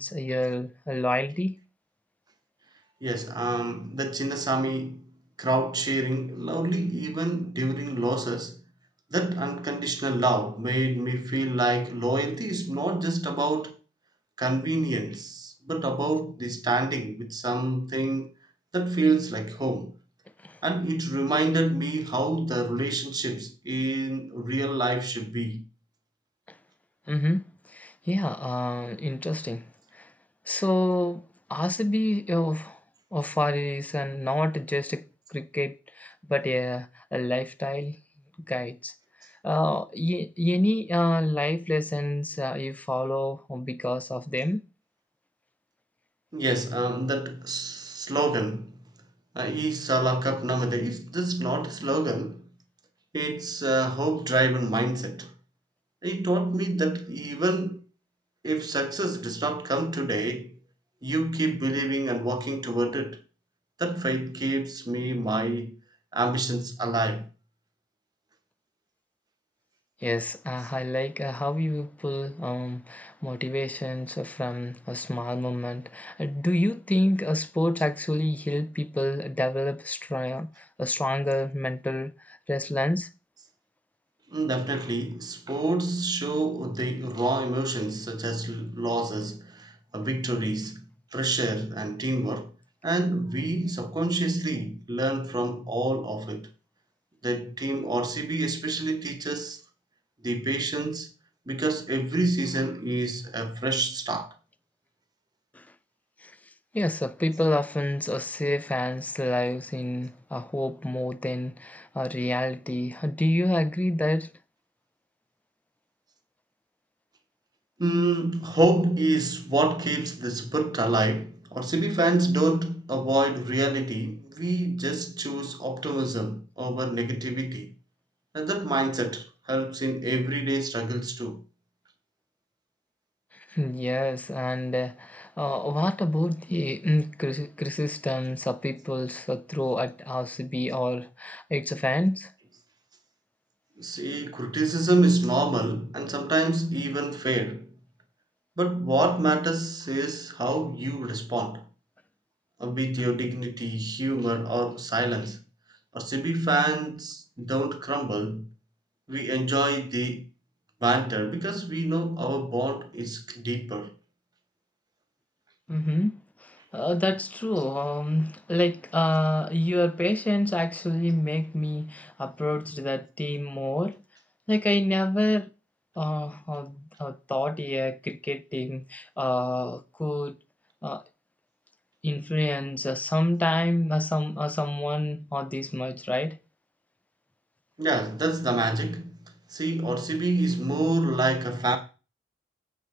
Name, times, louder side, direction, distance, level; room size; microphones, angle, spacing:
voice 1, 0.0-1.6 20.4-20.6 27.1-29.7 29.9-30.1 30.5-32.8 33.1-35.0 35.3-38.0 38.5-38.9 39.4-44.6 70.0-83.1 105.5-105.7 106.2-106.3 106.7-114.3 133.3-142.3 165.7-174.0 174.5-175.5 176.0-180.4 180.8-181.0 182.0-186.4, left 1 dB, 10° left, 0.3 m, -28 dB
voice 2, 3.0-5.1 5.4-8.6 9.1-13.8 14.4-18.3 18.7-19.9 20.6-25.6 46.3-48.7 49.3-52.4 53.1-55.3 56.0-57.8 58.4-60.5 61.0-63.2 63.8-65.7 66.1-67.3 84.3-90.8 91.1-92.5 92.8-96.5 97.2-99.6 100.2-101.1 101.5-104.3 117.8-127.7 128.3-131.4 143.8-147.7 148.6-151.6 152.6-155.4 155.9-158.5 159.1-160.2 160.8-163.9 187.8-189.2 189.5-191.8, right 2 dB, 25° right, 1.0 m, -27 dB
8.2 x 6.3 x 4.3 m
head